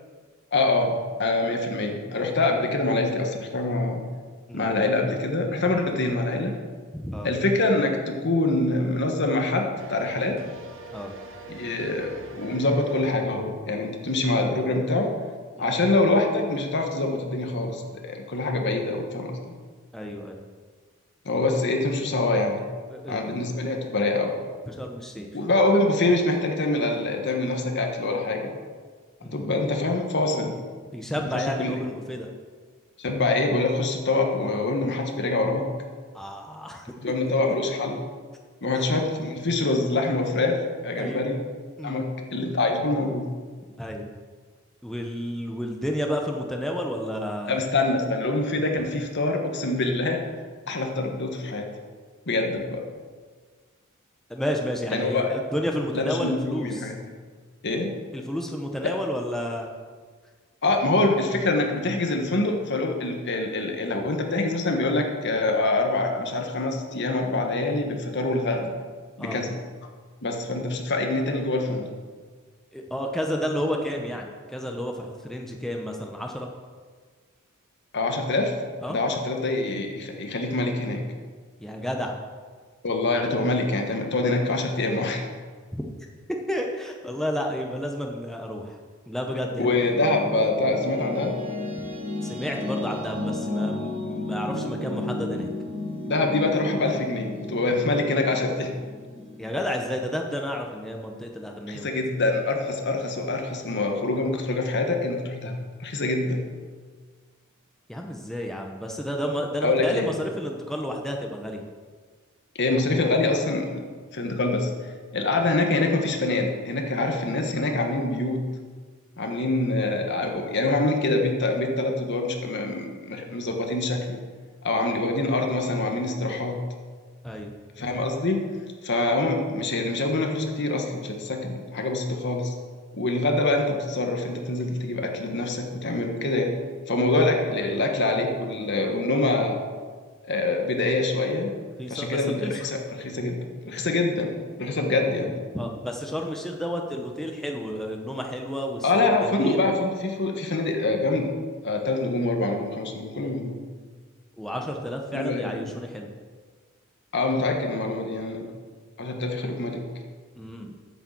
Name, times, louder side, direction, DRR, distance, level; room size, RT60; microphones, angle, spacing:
voice 1, 0.5-4.0 4.5-6.6 7.2-10.4 11.5-15.1 15.6-19.5 21.2-22.6 23.1-24.3 25.3-28.5 29.2-30.5 31.3-31.7 33.0-35.6 37.0-38.0 38.6-41.4 41.8-42.0 42.3-43.3 47.5-50.2 50.7-51.7 52.3-52.8 54.9-55.3 55.9-56.9 57.6-57.9 60.6-68.7 69.2-69.6 70.2-71.9 77.9-78.5 78.9-81.0 82.8-85.2 89.6-91.4 96.0-98.7 101.7-106.4 109.6-110.1 112.5-114.7 115.1-118.4 119.2-124.2 124.6-126.6 127.8-128.4 128.8-132.5 132.9-136.6 136.9-139.6 140.2-141.5 141.9-145.3 148.8-151.3 151.6-153.6 155.1-155.7 157.1-158.5 159.0-159.9, left 2 dB, 55° left, 3 dB, 1.4 m, -25 dB
voice 2, 6.9-7.3 10.9-11.1 15.6-15.7 19.9-20.4 22.9-23.3 24.7-25.3 29.2-29.5 30.9-32.3 36.1-36.9 37.5-37.6 41.0-41.2 41.8-42.1 43.8-44.1 44.8-47.6 54.3-56.9 58.1-59.7 69.2-69.4 72.7-76.5 78.8-79.0 81.6-82.1 85.7-85.8 86.5-88.8 89.1-89.7 92.2-95.5 99.4-101.9 107.9-111.6 124.8-125.0 127.2-127.6 141.8-142.6 145.5-149.6 154.4-156.1 160.4-160.7, equal, ahead, 1 dB, 0.8 m, -31 dB
sound 1, 9.8-13.2, right 2 dB, 65° right, 1.2 m, -43 dB
sound 2, 89.6-100.2, left 2 dB, 40° right, 2.0 m, -33 dB
8.9 x 6.6 x 7.4 m, 1.5 s
head